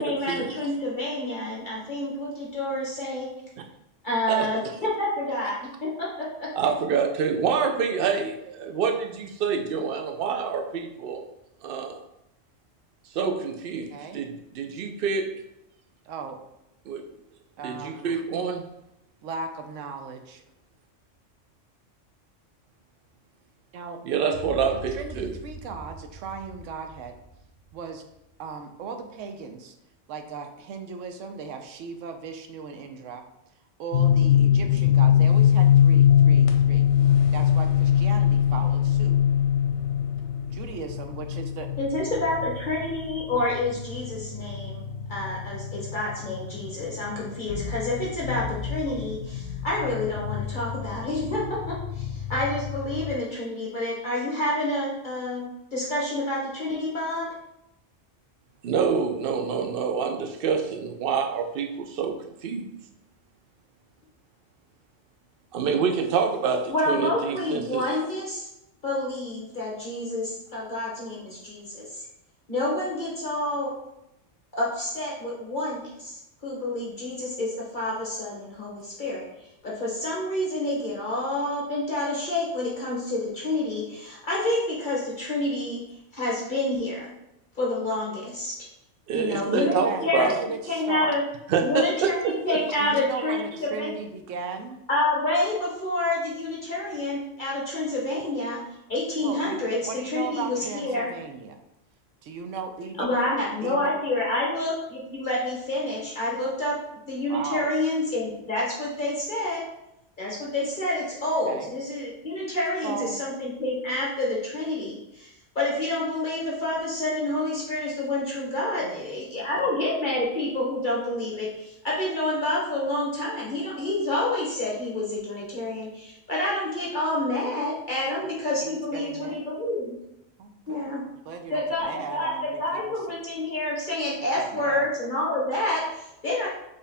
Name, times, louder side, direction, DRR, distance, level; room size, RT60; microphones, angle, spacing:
voice 1, 0.0-3.3 4.0-6.5 41.8-57.3 66.7-68.5 68.8-72.0 72.5-73.7 74.5-85.8 86.1-87.1 87.6-88.5 89.1-89.8 90.0-90.3 90.7-91.2 91.6-93.9 94.9-98.6 98.9-99.8 100.0-101.1 103.0-106.8 107.0-109.6 110.2-115.3 115.5-129.9 130.7-131.0 131.5-136.5, left 1 dB, 40° left, -4 dB, 1.1 m, -28 dB
voice 2, 4.3-4.7 6.6-11.2 11.6-12.0 13.1-15.3 16.9-17.0 17.6-18.6 24.0-25.3 58.6-62.1 62.4-62.7 65.5-67.8 89.1-90.4 91.5-92.6, right 6 dB, 60° right, 4 dB, 0.7 m, -26 dB
voice 3, 13.9-14.2 16.0-16.4 17.6-18.1 19.2-20.4 23.7-24.0 24.7-27.2 27.7-28.0 28.4-29.7 30.1-33.3 33.8-36.9 37.3-39.2 40.5-41.7 89.8-91.2 92.8-94.8 99.2-101.6 102.2-103.1 103.6-103.9 107.3-107.7 111.5-111.7 112.8-113.2 118.8-119.0 119.3-119.7 128.6-129.4 130.4-130.9 131.3-132.8 134.4-134.9, right 5 dB, 85° right, 7 dB, 0.9 m, -37 dB
sound 1, 24.3-28.7, right 2 dB, 20° right, 0.9 m, -43 dB
sound 2, 33.9-53.1, left 9 dB, 70° left, 1.0 m, -23 dB
4.4 x 3.4 x 3.4 m, 0.84 s
omnidirectional pair, 1.3 m